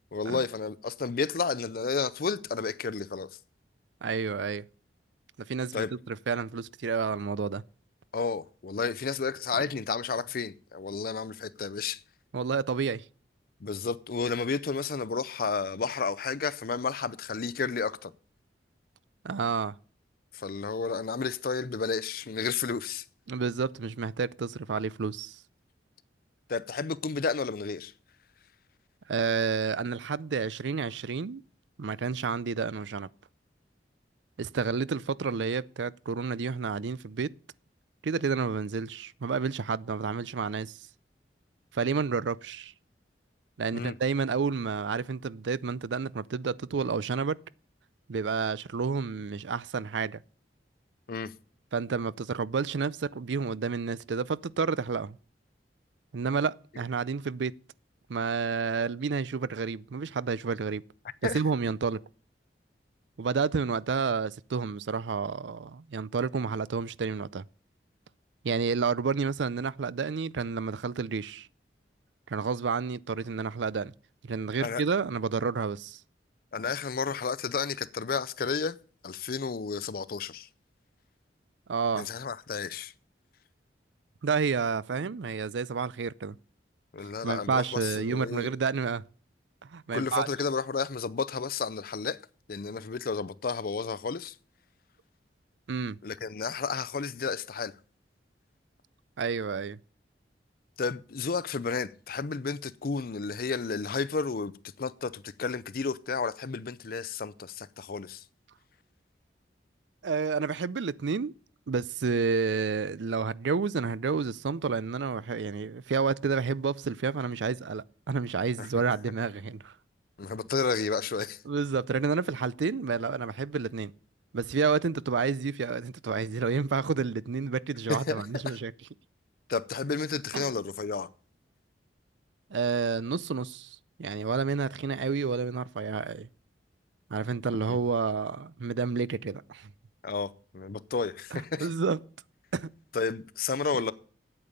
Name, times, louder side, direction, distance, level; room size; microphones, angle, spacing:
voice 1, 0.1-3.3 5.7-5.9 8.1-12.0 13.6-18.1 20.3-23.0 26.5-27.9 43.7-43.9 51.1-51.3 61.2-61.4 74.6-74.8 76.5-78.8 79.0-80.5 81.9-82.9 86.9-88.5 89.9-92.2 92.5-94.3 96.0-97.7 100.8-104.5 104.8-108.2 118.6-118.7 120.2-121.4 127.9-128.6 129.5-131.1 137.7-137.8 140.0-141.7 142.9-143.9, left 5 dB, 55° left, 0.5 m, -31 dB
voice 2, 4.0-4.6 5.5-7.6 12.3-13.0 19.2-19.7 23.3-25.4 29.1-31.4 31.8-33.1 34.4-37.3 38.0-40.8 41.7-42.7 43.6-47.4 48.1-50.2 51.7-55.2 56.1-57.5 58.1-60.8 61.3-62.0 63.2-67.4 68.4-71.5 72.3-73.9 74.3-76.0 81.7-82.1 84.2-86.4 87.2-89.0 89.7-90.3 95.7-96.0 99.2-99.8 110.0-111.3 111.7-119.7 121.5-123.9 124.3-128.7 130.3-130.5 132.5-136.3 137.1-139.7 141.3-142.0 142.5-142.7, right 5 dB, 90° right, 0.5 m, -30 dB
8.8 x 8.7 x 6.6 m
head